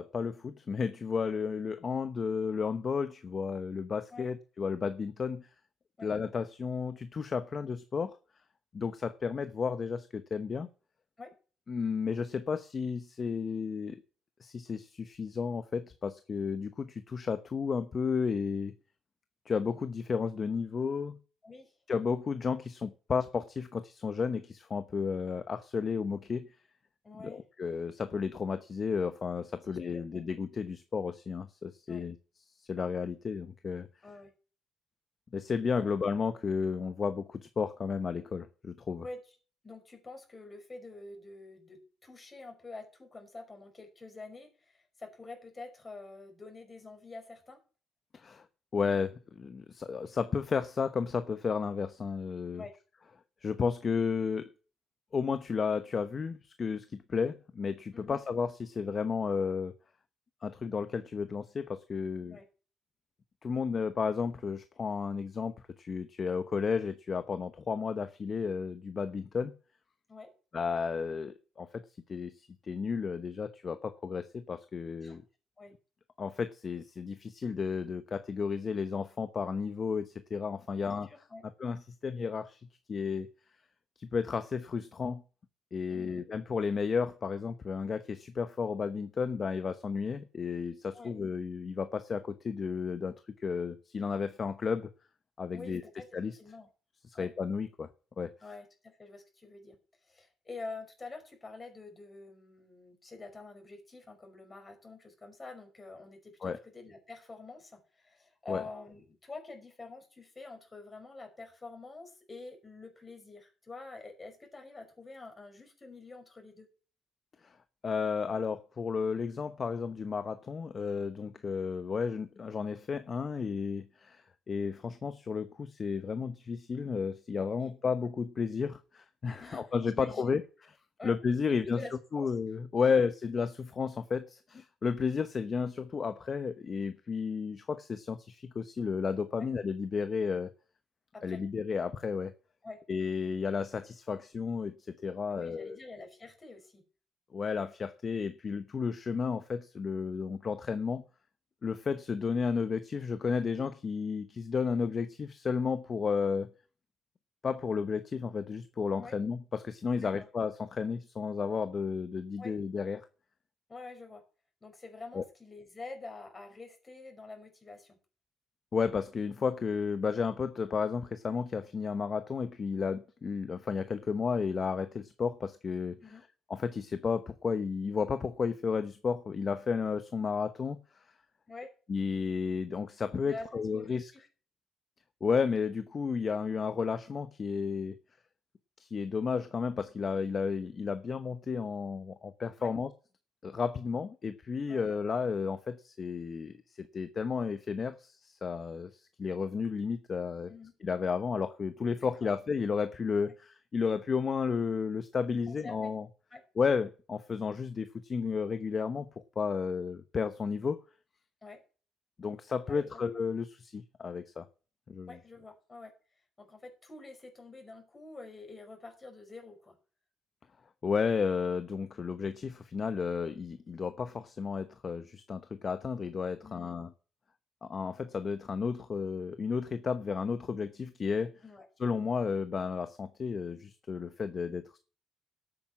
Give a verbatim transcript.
Pas le foot, mais tu vois le le hand, heu, le handball, tu vois, heu, le Ouais. basket, tu vois le badminton, Ouais. la natation, tu touches à plein de sports, donc ça te permet de voir déjà ce que tu aimes bien. Ouais. Mais je sais pas si c'est si c'est suffisant en fait, parce que du coup tu touches à tout un peu et tu as beaucoup de différences de niveau. Oui. Tu as beaucoup de gens qui sont pas sportifs quand ils sont jeunes et qui se font un peu, heu, harceler ou moquer, donc Ouais. heu, ça peut les traumatiser, heu, enfin ça peut C'est les sûr. les dégoûter du sport aussi, hein, ça Ouais. c'est c'est la réalité donc heu Ouais, ouais. mais c'est bien Donc globalement qu'on voit beaucoup de sport quand même à l'école, je trouve. Ouais, tu donc tu penses que le fait de de de toucher un peu à tout comme ça pendant quelques années, ça pourrait peut-être, heu, donner des envies à certains? Ouais, heu, ça ça peut faire ça comme ça peut faire l'inverse, hein, heu, Ouais. je pense qu'au moins tu l'as tu as vu ce que ce qui te plaît, mais tu peux Mmh pas mh. savoir si c'est vraiment, heu, un truc dans lequel tu veux te lancer parce que Ouais. tout le monde, heu, par exemple, je prends un exemple, tu tu es au collège et tu as pendant trois mois d'affilée, heu, du badminton. Ouais. Bah, heu, en fait, si tu es si tu es nul, heu, déjà tu vas pas progresser parce que Ouais. en fait, c'est c'est difficile de de catégoriser les enfants par niveau et cetera. Enfin, il y a Bien un sûr, ouais. un peu un système hiérarchique qui est qui peut être assez frustrant Mmh et mh. même pour les meilleurs, par exemple, un gars qui est super fort au badminton, ben, il va s'ennuyer et ça se Ouais. trouve, heu, il va passer à côté de d'un truc, heu, s'il en avait fait en club avec Oui, des peut-être spécialistes, effectivement. il se serait Ouais. épanoui, quoi. Ouais. Ouais, tout à fait, je vois ce que tu veux dire et heu, tout à l'heure tu parlais de de, mmh, tu sais, d'atteindre un objectif, hein, comme le marathon, quelque chose comme ça, donc heu, on était plutôt du Ouais. côté de la performance. Ouais. Hem, toi, quelle différence tu fais entre vraiment la performance et le plaisir? Tu vois? Est est-ce que tu arrives à trouver un un juste milieu entre les deux? Heu, alors pour le l'exemple, par exemple, du marathon, heu, donc heu, ouais, je j'en ai fait un et et franchement, sur le coup, c'est vraiment difficile, heu, s il y a vraiment Oui. pas beaucoup de plaisir. Enfin, j'ai pas J'imagine. trouvé. Le Ouais, plaisir, il vient plutôt la surtout, souffrance. heu ouais, c'est de la souffrance, en fait. Le plaisir, ça vient surtout après et puis je crois que c'est scientifique aussi, le la Ouais. dopamine, elle est libérée, heu, elle est Après? libérée après, ouais Ouais. et il y a la satisfaction et Ah cetera, oui, heu j'allais dire, il y a la fierté aussi. Ouais, la fierté et puis le tout le chemin, en fait, le donc l'entraînement, le fait de se donner un objectif. Je connais des gens qui qui se donnent un objectif seulement pour, heu, pas pour l'objectif, en fait, juste pour Ouais. l'entraînement, parce que sinon ils arrivent D'accord. pas à s'entraîner sans avoir de de Ouais. d'idée derrière. Ouais, ouais, je vois. Donc c'est vraiment ce Ouais. qui les aide à à rester dans la motivation? Ouais, parce qu'une fois que bah, j'ai un pote, par exemple, récemment qui a fini un marathon et puis il a il enfin, il y a quelques mois et il a arrêté le sport parce Mmh mh. qu'en fait, il sait pas pourquoi il il voit pas pourquoi il ferait du sport. Il a fait, heu, son marathon Ouais. et donc ça peut Il a être, atteint son heu, risque objectif? ouais, mais du coup, il y a eu un relâchement qui est qui est dommage quand même parce qu'il a il a il a bien monté en en Ouais. performance rapidement et puis, Ouais. heu, là, heu, en fait, c'est c'était tellement éphémère ça ce qu'il est revenu limite à Mmh ce mh. qu'il avait avant alors que tout l'effort qu'il a D'accord. fait, il aurait pu le Ouais. il aurait pu au moins le le stabiliser Conserver? en Ouais. ouais, en faisant juste des footings, heu, régulièrement pour pas, heu, perdre son niveau. Ouais. Donc ça peut Ouais, être, d'accord. heu, le souci avec ça. Je Ouais, je vois. Ouais, ouais. Donc en fait, tout laisser tomber d'un coup et et repartir de zéro, quoi? Ouais, heu, donc l'objectif au final, heu, il il doit pas forcément être, heu, juste un truc à atteindre, il doit être Mmh mh. un en fait, ça doit être un autre, heu, une autre étape vers un autre objectif qui est, Ouais. selon moi, heu, ben, la santé, heu, juste le fait d'ê d'être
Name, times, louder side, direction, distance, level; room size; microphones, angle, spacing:
voice 1, 0.0-5.5 6.0-8.2 8.7-10.7 11.7-14.0 14.4-18.7 19.5-21.2 21.9-26.5 27.2-32.1 32.6-33.9 35.3-39.0 48.1-48.4 48.7-52.6 53.4-54.5 55.1-59.7 60.4-62.4 63.4-69.5 70.5-71.8 72.1-75.2 76.2-81.1 81.6-82.6 82.9-83.3 84.0-85.2 85.7-93.1 93.4-94.9 95.4-95.8 96.1-96.4 97.1-97.9 98.2-98.3 106.4-106.6 108.5-108.6 117.4-117.6 117.8-130.4 131.0-131.8 132.1-140.5 141.2-142.3 142.9-145.8 147.3-151.0 151.6-156.5 157.4-163.1 165.1-165.2 168.7-176.0 176.5-180.8 181.9-184.1 185.2-188.0 188.8-192.9 193.4-200.5 200.8-206.1 206.6-209.1 209.4-210.8 212.2-214.5 214.9-215.2 220.8-226.9 227.6-231.3 231.8-234.8, left 5 dB, 45° left, 0.9 m, -33 dB
voice 2, 21.4-21.7 27.0-27.4 29.9-30.2 31.9-32.0 34.0-34.3 35.7-35.9 39.0-39.4 39.6-47.6 52.5-52.8 57.9-58.2 62.2-62.5 70.1-70.3 75.0-75.2 75.6-75.7 80.7-81.4 85.9-86.2 90.9-91.1 95.5-96.1 96.4-96.7 97.1-97.3 98.4-99.8 100.0-116.7 127.6-127.7 129.4-130.4 131.0-131.2 131.7-132.3 132.8-132.9 139.3-139.5 141.1-141.4 142.6-142.8 145.3-146.8 159.0-159.2 160.0-160.3 162.4-162.5 163.7-164.2 164.6-168.0 176.0-176.2 181.5-181.7 183.2-184.2 192.6-192.7 194.7-194.9 200.5-200.7 202.0-202.1 205.5-205.9 206.3-206.4 211.4-211.6 212.7-213.0 215.1-215.9 216.4-219.8 226.4-226.8 231.4-231.7, left 3 dB, 25° left, 5.4 m, -47 dB
12.0 x 8.9 x 6.1 m
cardioid pair, 90°, 0 cm